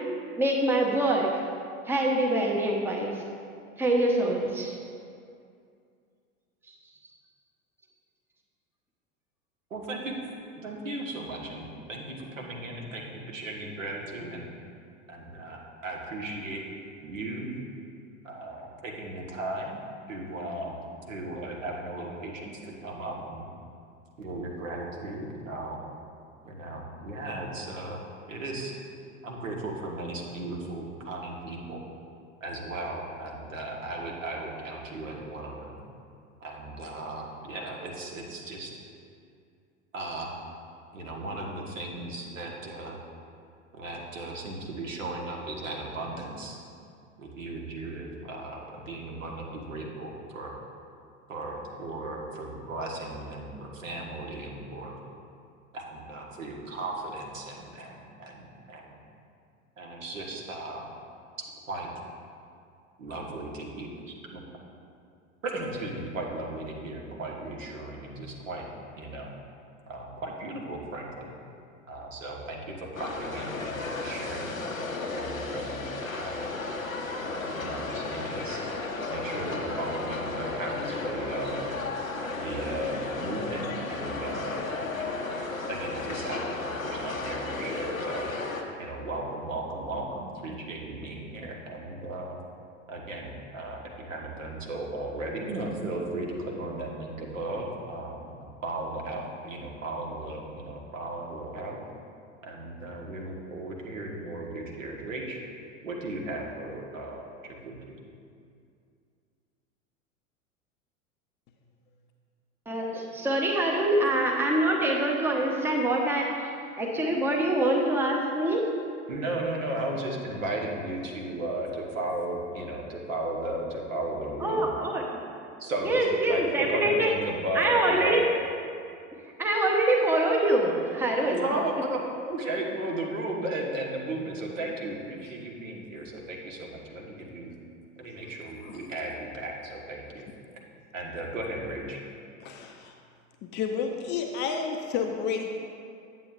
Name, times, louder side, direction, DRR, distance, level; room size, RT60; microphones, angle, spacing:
voice 1, 0.4-1.3 1.9-3.2 3.8-4.8 112.7-116.5 116.7-118.6 124.4-125.0 125.8-127.1 127.5-128.2 129.4-131.4, right 1 dB, 5° right, 0 dB, 0.7 m, -25 dB
voice 2, 9.7-10.1 10.6-14.5 15.1-16.7 17.0-17.5 18.2-20.8 21.1-23.5 24.2-25.8 26.4-28.0 28.3-28.7 29.2-31.8 32.4-35.8 36.4-38.7 39.9-40.3 40.9-43.0 43.7-46.6 47.2-50.5 51.3-55.0 55.7-59.0 59.8-60.9 61.7-61.9 63.0-64.4 65.4-68.7 69.0-69.3 69.9-71.3 71.9-74.5 75.1-75.8 76.1-76.6 77.5-78.6 79.1-81.7 82.3-84.6 85.0-85.2 85.7-88.3 88.8-92.4 92.9-101.8 102.4-105.4 105.8-108.0 119.1-124.7 125.6-128.2 131.4-137.5 138.0-140.3 140.9-142.0, right 2 dB, 75° right, -1 dB, 1.3 m, -36 dB
sound 1, 72.9-88.6, left 3 dB, 90° left, 0.7 m, -34 dB
voice 3, 142.4-142.9 143.4-145.5, left 6 dB, 25° left, 3 dB, 0.5 m, -31 dB
9.3 x 7.6 x 2.4 m, 2.4 s
figure-of-eight pair, 85°, 39 cm